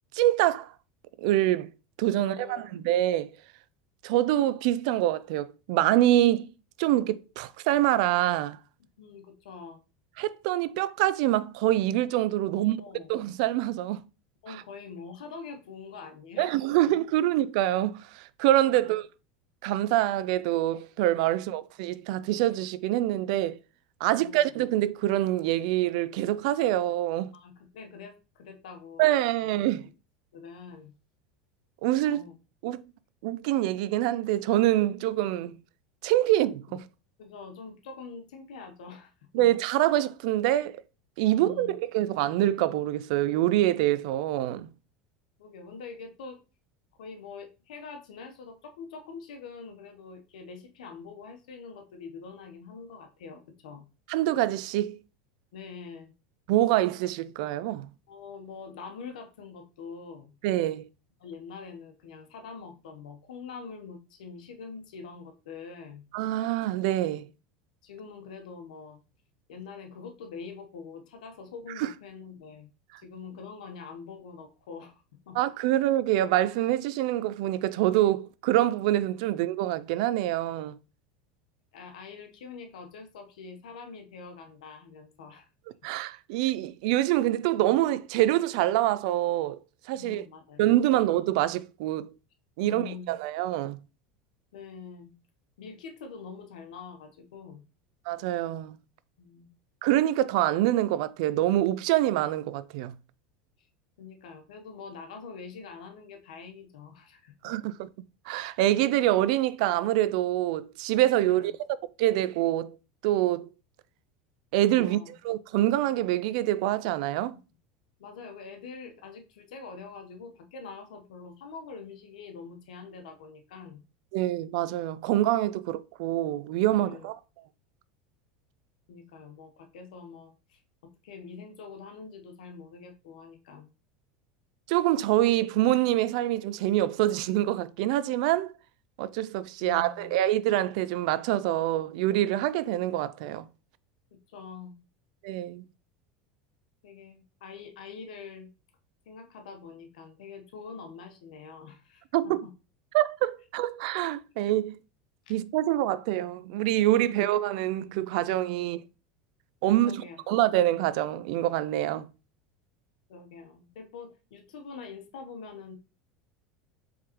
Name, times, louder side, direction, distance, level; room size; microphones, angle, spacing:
voice 1, 0.1-0.7 1.2-1.7 2.0-3.3 4.0-6.5 6.8-8.6 10.2-12.8 13.1-14.0 16.4-19.1 19.6-23.6 24.0-27.3 29.0-29.9 31.8-32.2 32.6-32.8 33.2-35.6 36.0-36.8 39.3-40.8 41.2-44.7 54.1-55.0 56.5-57.9 60.4-60.9 66.1-67.3 71.8-71.9 75.3-80.8 85.8-89.6 89.9-90.3 90.6-92.1 92.6-93.8 98.1-98.8 99.8-103.0 107.4-107.9 108.3-111.5 112.0-112.8 113.0-113.5 114.5-117.4 124.1-127.1 134.7-138.5 139.0-143.4 145.2-145.6 152.1-152.5 152.9-154.8 155.3-158.8 159.6-160.0 160.3-162.1, right 14 dB, 70° right, 0.4 m, -25 dB
voice 2, 2.2-2.8 8.8-9.8 12.4-13.1 14.4-16.9 18.7-18.9 21.3-21.5 24.0-24.5 27.3-29.1 29.4-29.5 30.3-30.9 32.0-32.3 36.7-36.8 37.2-39.4 41.3-41.8 45.4-46.4 47.0-53.9 55.5-56.1 58.1-60.3 61.2-66.0 67.8-69.0 69.5-72.7 73.0-75.4 81.7-85.5 89.9-91.0 92.6-93.1 94.5-95.1 95.6-97.6 99.2-99.5 104.0-107.5 111.2-111.5 114.8-115.1 117.3-117.4 118.0-123.8 126.7-127.1 128.9-130.6 131.0-133.7 139.6-140.1 144.1-144.8 146.8-148.5 149.1-152.5 158.6-158.7 159.8-160.2 163.1-165.8, left 5 dB, 85° left, 1.0 m, -45 dB
4.6 x 3.7 x 3.0 m
hypercardioid pair, 105°, 4 cm